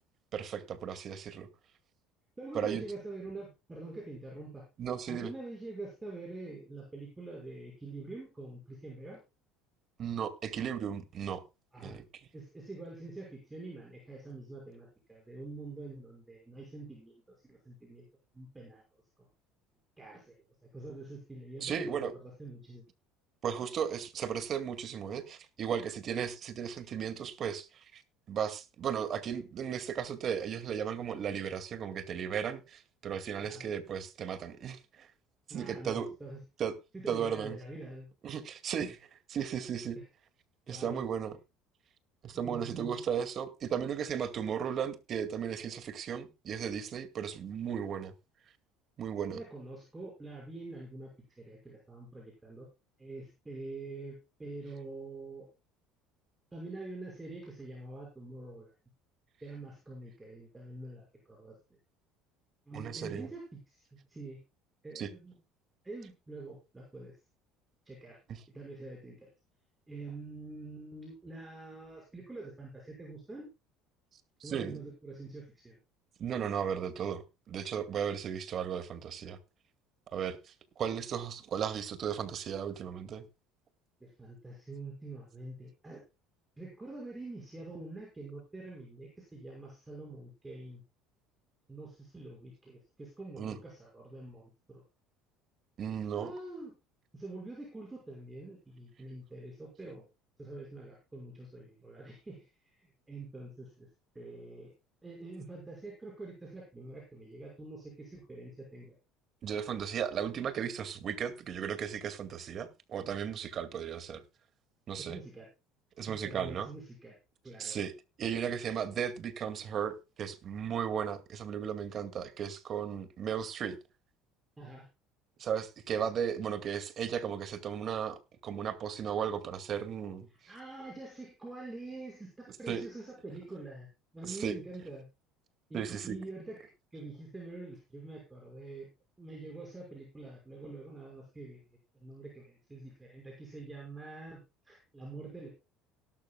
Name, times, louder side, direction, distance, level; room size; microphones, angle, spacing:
voice 1, 0.3-1.5 2.5-2.8 4.8-5.3 10.0-11.4 11.8-12.0 21.6-22.1 23.4-28.0 28.3-35.1 35.5-36.1 36.6-36.7 37.1-37.6 38.2-39.0 39.3-40.0 40.7-41.4 42.2-48.1 49.0-49.4 62.7-63.3 64.9-65.1 68.3-68.4 74.4-74.8 76.2-79.4 80.1-83.3 93.4-93.6 95.8-96.3 109.4-114.2 114.9-115.2 116.0-116.7 117.6-117.9 118.2-123.8 125.4-128.2 128.4-130.3 132.7-132.8 134.2-134.5 135.7-136.2, right 8 dB, 35° right, 2.2 m, -35 dB
voice 2, 2.4-4.7 5.1-9.2 11.7-12.0 12.3-17.2 17.4-18.1 18.3-18.8 19.2-19.3 20.0-20.4 20.7-22.8 33.4-33.6 35.5-36.4 36.9-38.1 40.0-40.1 40.7-41.0 42.3-43.0 49.3-52.7 53.0-55.5 56.5-58.7 59.4-61.6 62.7-64.4 64.8-65.4 65.8-67.1 67.9-68.2 68.5-69.3 69.9-73.5 74.4-75.8 84.0-86.0 86.6-90.8 91.7-94.8 96.1-96.7 97.1-100.0 100.4-103.9 104.1-104.7 105.0-109.0 115.0-115.5 116.0-117.2 117.4-117.8 124.6-124.9 130.5-135.0 135.7-136.6 136.9-138.9 139.2-144.4 144.6-145.5, right 2 dB, 10° right, 5.5 m, -45 dB
18.5 x 12.0 x 2.3 m
cardioid pair, 160°, 0 cm